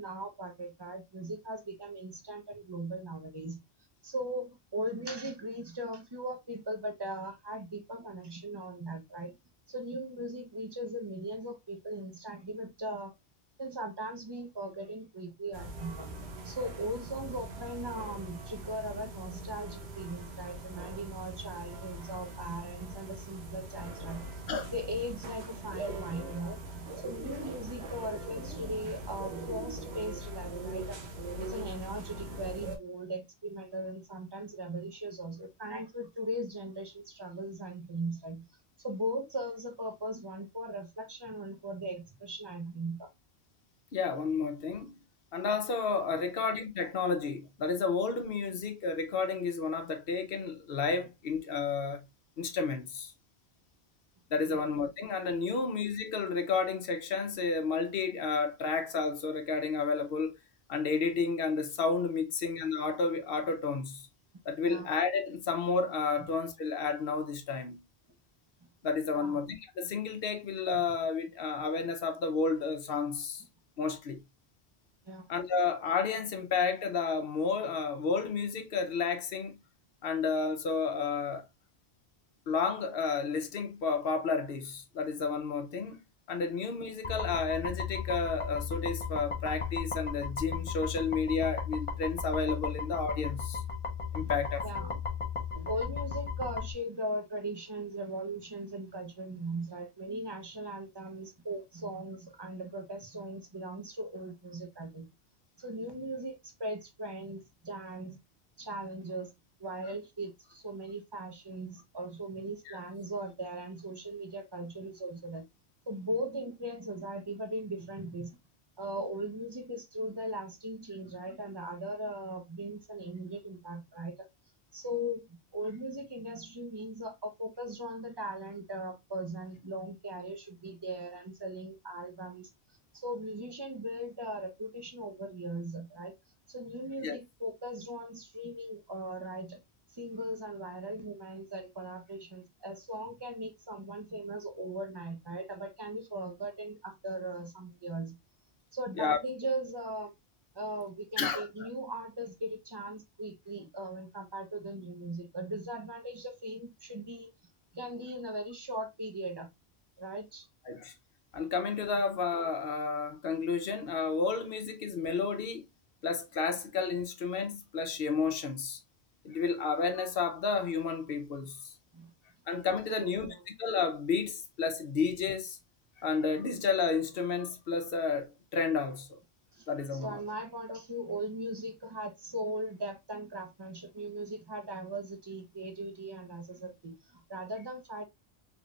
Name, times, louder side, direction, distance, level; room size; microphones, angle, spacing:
voice 1, 0.0-3.6 4.0-9.4 9.7-13.1 13.6-16.1 16.4-24.2 24.7-26.6 27.0-31.0 31.4-38.4 38.8-43.1 54.4-54.6 64.7-64.9 69.1-69.4 75.1-75.3 94.2-94.3 94.6-94.9 95.5-105.1 105.6-108.2 108.6-109.3 109.6-115.5 115.9-118.4 118.8-124.3 124.7-132.5 132.9-136.1 136.5-139.6 139.9-148.2 148.7-150.1 150.5-157.3 157.7-159.5 160.0-160.5 171.9-172.1 172.9-173.4 179.5-179.7 180.0-188.0, right 1 dB, 25° right, 0.7 m, -39 dB
sound 1, 15.5-32.8, right 2 dB, 75° right, 1.1 m, -41 dB
voice 2, 43.9-45.0 45.3-52.1 52.4-53.1 54.3-60.4 60.7-64.1 64.5-67.8 68.8-73.4 73.8-74.2 75.3-79.6 80.0-81.5 82.5-86.0 86.3-93.6 94.1-95.0 112.7-112.8 137.0-137.2 149.0-149.2 151.2-151.5 160.7-160.9 161.3-165.7 166.0-168.8 169.2-171.7 172.5-175.6 176.0-179.2 179.7-180.2, left 5 dB, 65° left, 0.9 m, -31 dB
sound 2, 87.0-96.7, left 6 dB, 35° left, 0.6 m, -36 dB
3.4 x 3.2 x 2.4 m
omnidirectional pair, 1.1 m